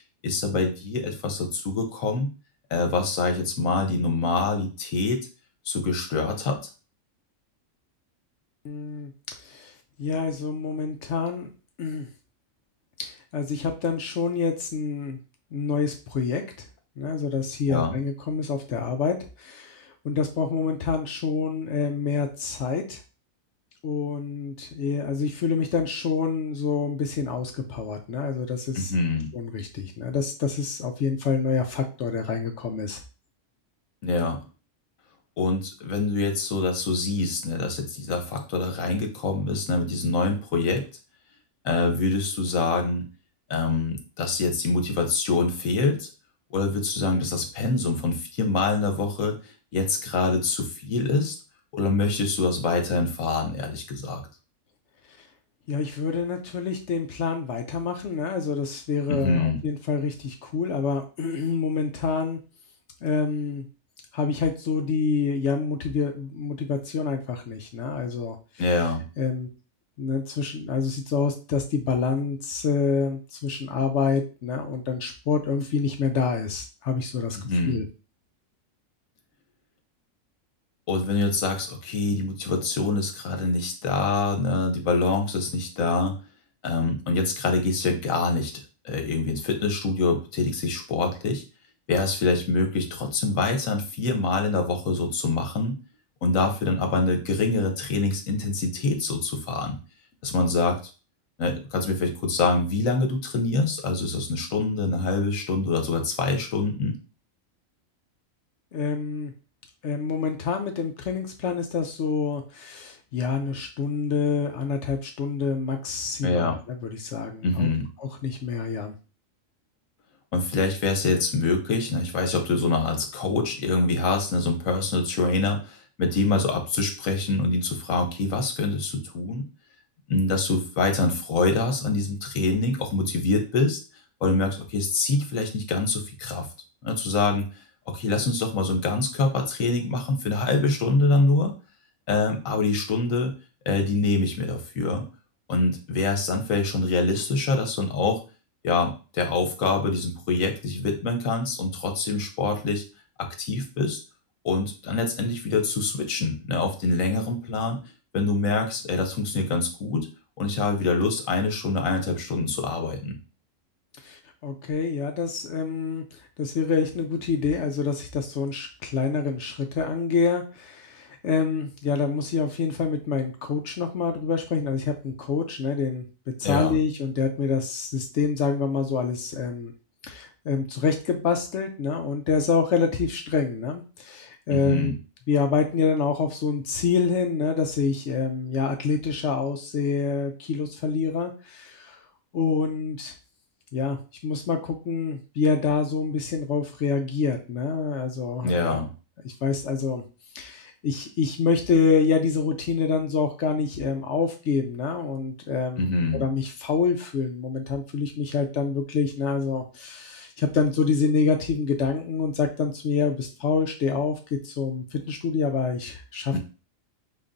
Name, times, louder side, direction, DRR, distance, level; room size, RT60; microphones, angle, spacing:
voice 1, 0.2-2.3 2.7-5.2 5.7-6.6 17.7-18.0 28.7-29.3 34.0-34.4 35.4-40.8 41.6-43.0 43.5-46.1 46.5-51.3 51.7-54.2 59.1-59.6 68.6-69.0 77.4-77.8 80.9-86.1 86.6-88.5 88.8-91.4 91.9-95.8 96.2-99.8 100.2-100.8 101.4-107.0 116.2-116.6 117.4-117.9 120.3-129.4 130.1-133.8 134.2-136.5 136.8-141.5 142.1-143.3 143.7-145.0 145.5-148.2 148.6-152.8 153.2-154.0 154.4-157.8 158.1-160.1 160.4-163.2 176.4-176.8 184.5-184.9 198.4-198.9 205.8-206.2 216.3-216.4, left 3 dB, 85° left, 5 dB, 1.2 m, -25 dB
voice 2, 8.6-9.7 10.0-11.5 11.8-12.1 13.0-15.2 15.5-16.7 17.0-23.0 23.8-28.9 29.3-33.0 55.7-62.4 63.0-63.7 64.1-68.4 69.2-69.5 70.0-77.4 77.7-77.9 108.7-109.3 109.8-117.7 118.0-118.9 164.0-179.7 180.0-184.9 185.3-192.0 192.3-193.1 193.7-198.8 199.2-200.0 200.3-216.4, left 5 dB, 65° left, 6 dB, 0.8 m, -27 dB
4.2 x 3.1 x 2.5 m, 0.34 s
omnidirectional pair, 1.4 m